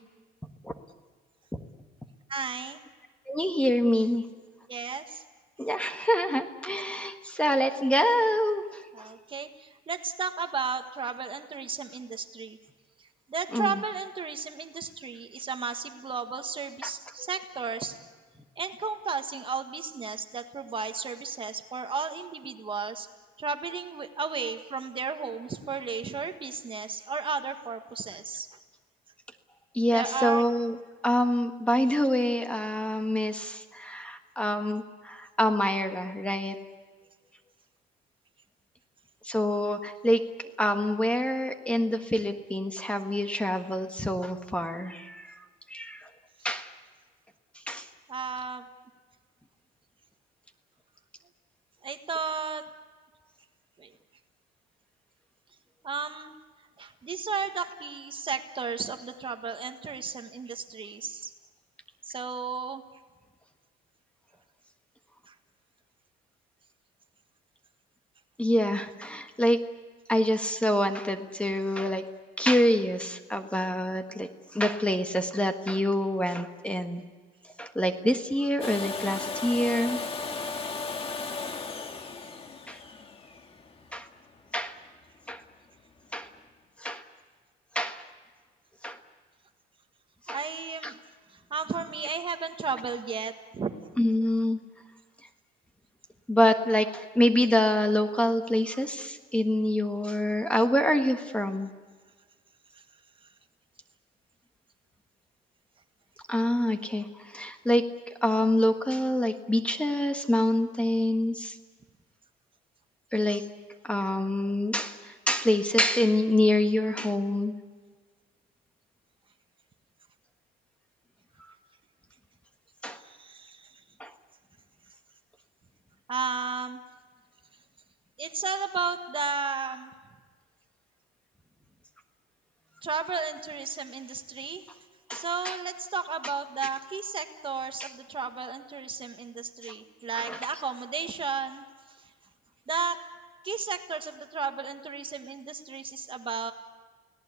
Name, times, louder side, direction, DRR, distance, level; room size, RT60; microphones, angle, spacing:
voice 1, 2.3-2.8 4.7-5.2 8.9-12.6 13.0-18.0 18.6-23.1 23.4-28.5 29.9-30.4 48.1-48.7 51.8-52.6 53.8-53.9 55.8-56.3 56.8-61.3 62.0-62.8 65.3-65.4 90.3-91.0 91.3-93.7 123.0-123.7 126.1-126.8 128.2-129.9 132.8-134.7 135.1-141.6 142.0-142.1 142.7-143.0 143.4-146.5, right 5 dB, 30° right, 7 dB, 1.6 m, -33 dB
voice 2, 3.3-4.2 5.6-8.8 13.5-13.8 16.8-16.9 29.7-30.8 31.0-36.6 39.2-40.2 40.6-45.4 45.7-46.1 46.4-46.7 47.7-47.9 68.4-69.6 70.1-72.0 72.4-77.0 77.6-80.0 82.7-82.8 83.9-84.1 84.5-84.8 85.3-85.4 86.1-86.3 86.8-87.0 87.7-88.0 88.8-89.0 90.3-90.4 90.8-90.9 94.0-94.6 96.3-101.7 106.3-107.9 108.2-111.6 113.1-113.4 113.8-117.5 122.8-123.0 124.0-124.1 135.1-135.5 137.8-137.9 139.6-139.7 140.1-140.4, left 1 dB, 5° left, 7 dB, 1.5 m, -26 dB
Domestic sounds home sounds, 78.6-84.4 86.3-86.4, left 4 dB, 35° left, 1.9 m, -36 dB
29.5 x 18.0 x 8.3 m, 1.5 s
cardioid pair, 110°, 17 cm